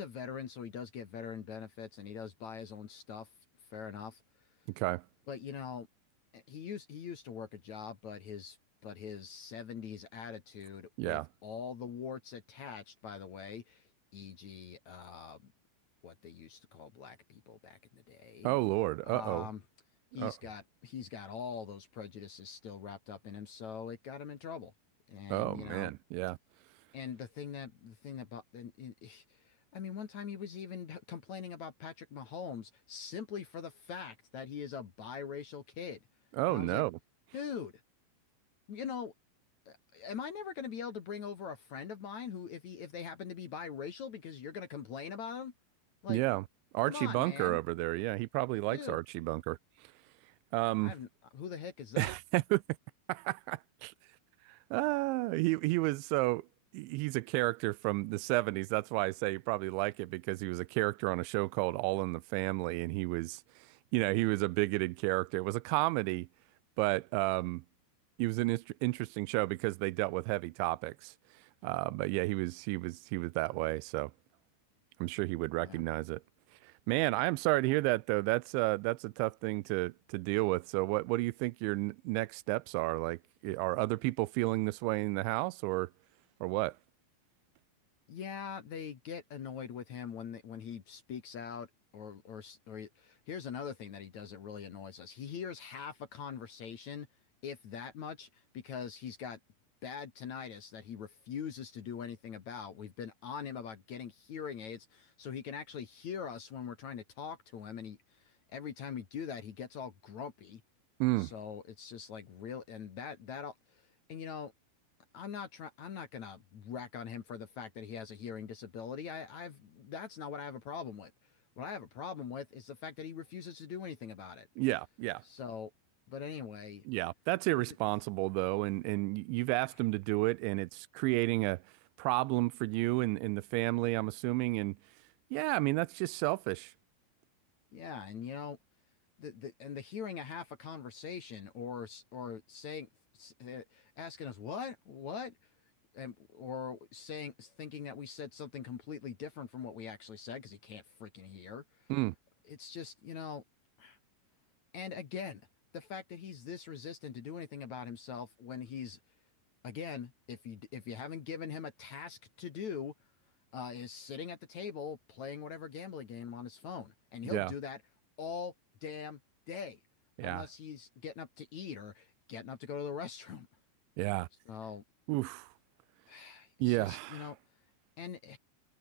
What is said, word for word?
a veteran, so he does get veteran benefits, and he does buy his own stuff. Fair enough. Okay. But you know, he used he used to work a job, but his but his seventies attitude, yeah, with all the warts attached, by the way, for example, uh, what they used to call black people back in the day. Oh Lord. Uh oh. Um, he's oh. got he's got all those prejudices still wrapped up in him, so it got him in trouble. And, oh you know, man, yeah. And the thing that the thing about, I mean, one time he was even complaining about Patrick Mahomes simply for the fact that he is a biracial kid. Oh no, like, dude! You know, am I never going to be able to bring over a friend of mine who, if he if they happen to be biracial, because you're going to complain about him? Like, yeah, Archie on, Bunker man. over there. Yeah, he probably likes dude. Archie Bunker. Um, who the heck is that? uh, he he was so. He's a character from the seventies. That's why I say you probably like it, because he was a character on a show called All in the Family, and he was, you know, he was a bigoted character. It was a comedy, but um, it was an inst- interesting show because they dealt with heavy topics. Uh, but yeah, he was he was he was that way. So I'm sure he would recognize it. Man, I am sorry to hear that though. That's uh, that's a tough thing to to deal with. So what what do you think your n- next steps are? Like, are other people feeling this way in the house, or? Or what? Yeah, they get annoyed with him when they, when he speaks out, or or or he, here's another thing that he does that really annoys us. He hears half a conversation, if that much, because he's got bad tinnitus that he refuses to do anything about. We've been on him about getting hearing aids so he can actually hear us when we're trying to talk to him, and he every time we do that, he gets all grumpy. Mm. So it's just like real, and that that and you know. I'm not trying. I'm not gonna rack on him for the fact that he has a hearing disability. I, I've. That's not what I have a problem with. What I have a problem with is the fact that he refuses to do anything about it. Yeah, yeah. So, but anyway. Yeah, that's irresponsible though, and and you've asked him to do it, and it's creating a problem for you and, and the family, I'm assuming. And yeah, I mean that's just selfish. Yeah, and you know, the the and the hearing a half a conversation, or or saying. asking us what what and or saying thinking that we said something completely different from what we actually said because he can't freaking hear. Mm. It's just, you know, and again, the fact that he's this resistant to do anything about himself when he's, again, if you if you haven't given him a task to do, uh is sitting at the table playing whatever gambling game on his phone, and he'll yeah. do that all damn day yeah. unless he's getting up to eat or getting up to go to the restroom. Yeah. So, oof. Yeah. Just, you know, and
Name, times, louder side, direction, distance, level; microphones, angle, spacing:
voice 1, 0.0-3.3 3.7-4.2 5.3-5.9 6.3-8.6 8.8-15.4 16.0-18.6 19.0-19.6 20.1-24.7 25.1-25.9 26.9-36.0 36.5-36.9 37.3-37.7 38.7-39.1 39.7-45.5 46.0-46.2 46.9-47.6 48.7-49.0 50.8-51.1 51.3-52.2 75.5-75.8 88.1-91.7 91.9-97.1 97.4-99.4 99.8-110.6 111.2-113.8 114.1-114.5 115.1-121.1 121.6-124.5 125.2-125.7 126.1-126.8 127.5-127.8 137.7-138.6 139.2-142.9 143.1-145.3 145.9-151.6 152.5-153.4 153.8-154.0 154.7-155.4 155.7-159.0 159.6-162.9 163.5-167.8 168.2-168.5 168.8-169.2 169.5-169.8 170.2-173.5 174.5-174.8 176.1-177.4 178.0-178.4, left 7 dB, 50° left, 2.6 m, -43 dB
voice 2, 18.4-19.5 20.2-20.3 25.3-26.4 36.4-37.0 46.1-46.4 46.7-49.6 50.5-50.9 52.0-52.6 53.1-53.9 54.7-56.5 56.7-63.4 63.9-66.3 66.8-67.6 68.2-71.1 71.6-74.1 75.0-76.2 76.9-85.9 86.4-86.8 111.0-111.3 124.6-125.2 126.9-131.6 132.0-134.8 135.3-136.7 151.9-152.2 167.3-167.5 170.2-170.4 174.0-174.3 175.1-175.5 176.6-177.3, right 22 dB, 85° right, 3.0 m, -31 dB
omnidirectional pair, 5.2 m